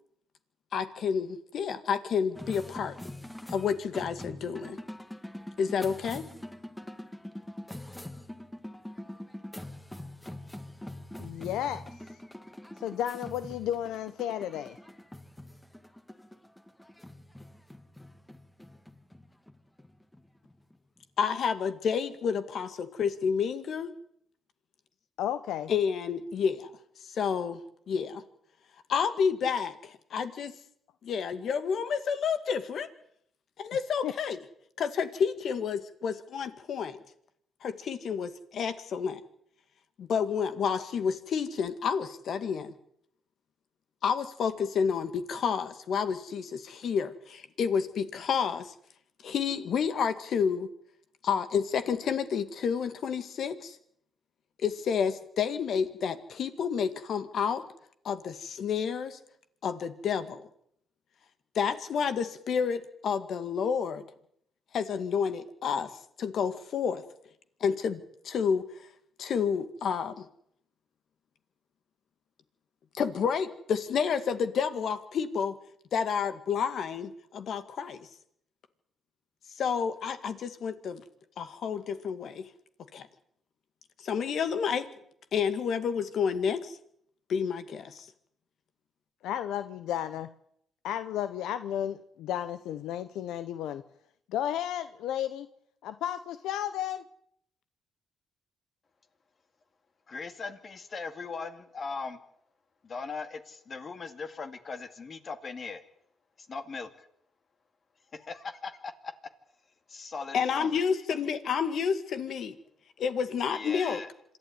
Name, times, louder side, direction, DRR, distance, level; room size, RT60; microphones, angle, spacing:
voice 1, 0.7-3.0 3.5-4.8 5.6-6.3 21.2-23.9 25.7-26.7 27.1-28.2 28.9-30.5 31.0-32.9 33.6-34.4 34.8-37.0 37.6-39.2 40.0-42.7 44.0-48.7 49.2-50.7 51.2-53.8 54.6-57.7 58.0-59.2 59.6-60.5 61.6-64.0 64.7-65.9 66.2-67.0 67.6-68.7 69.2-70.3 72.9-75.6 75.9-78.1 79.6-81.0 81.4-82.5 82.9-83.1 84.0-84.9 85.3-86.8 87.3-88.1 110.3-112.5 113.0-114.0, left 6 dB, 65° left, 11 dB, 2.0 m, -30 dB
sound 1, 2.3-21.0, left 1 dB, 10° left, 1.7 m, -44 dB
voice 2, 11.2-11.8 12.8-14.8 25.2-25.7 34.0-34.1 89.2-90.3 90.8-93.8 94.3-95.5 95.8-97.0, left 11 dB, 85° left, 12 dB, 0.8 m, -33 dB
voice 3, 100.1-102.2 102.8-105.8 106.4-107.1 108.1-109.1 109.9-110.7 113.5-114.1, left 4 dB, 45° left, 9 dB, 2.4 m, -39 dB
26.5 x 12.0 x 9.6 m, 0.71 s
cardioid pair, 90°, 0 cm